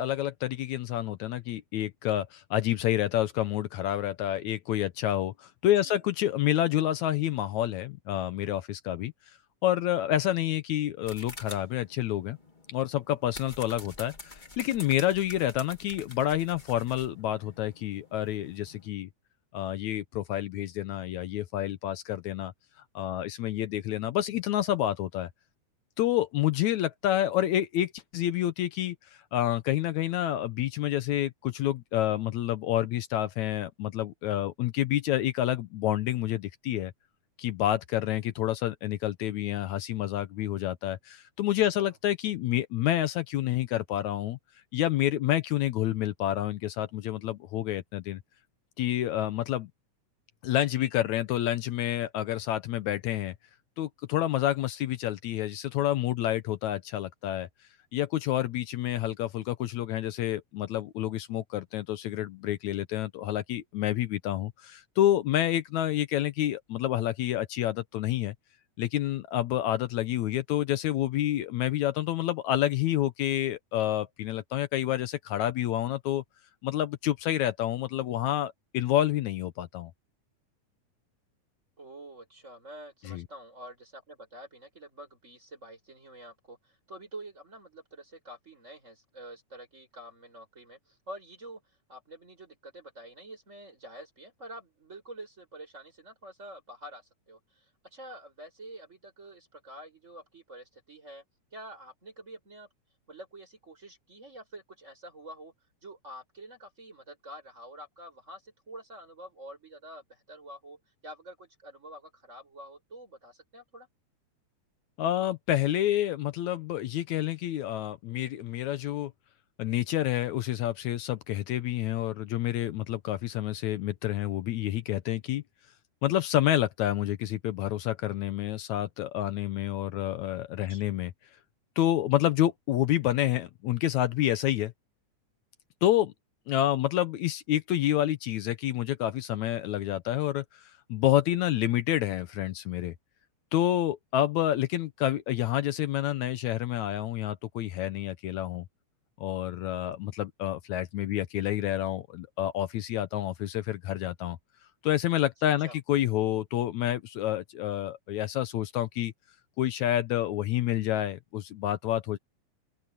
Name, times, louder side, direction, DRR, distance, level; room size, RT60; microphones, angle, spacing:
voice 1, 0.0-9.1 9.6-12.4 12.7-19.1 19.5-22.5 23.0-25.3 26.0-29.0 29.3-36.9 37.4-44.4 44.7-48.2 48.8-49.7 50.4-53.4 53.8-57.5 57.9-68.3 68.8-76.2 76.6-79.9 83.0-83.2 115.0-119.1 119.6-125.4 126.0-131.1 131.8-134.7 135.8-136.1 136.5-140.6 140.9-142.9 143.5-148.7 149.2-154.4 154.8-159.1 159.6-162.2, left 13 dB, 70° left, 2.0 m, -28 dB
voice 2, 5.7-6.0 41.7-41.9 70.1-70.2 81.8-91.6 91.9-101.2 101.5-102.7 103.1-105.5 105.8-113.9 130.7-131.0 155.4-155.8, right 1 dB, 20° right, 6.5 m, -47 dB
sound 1, 11.0-18.9, left 3 dB, 20° left, 1.4 m, -48 dB
open air
omnidirectional pair, 3.6 m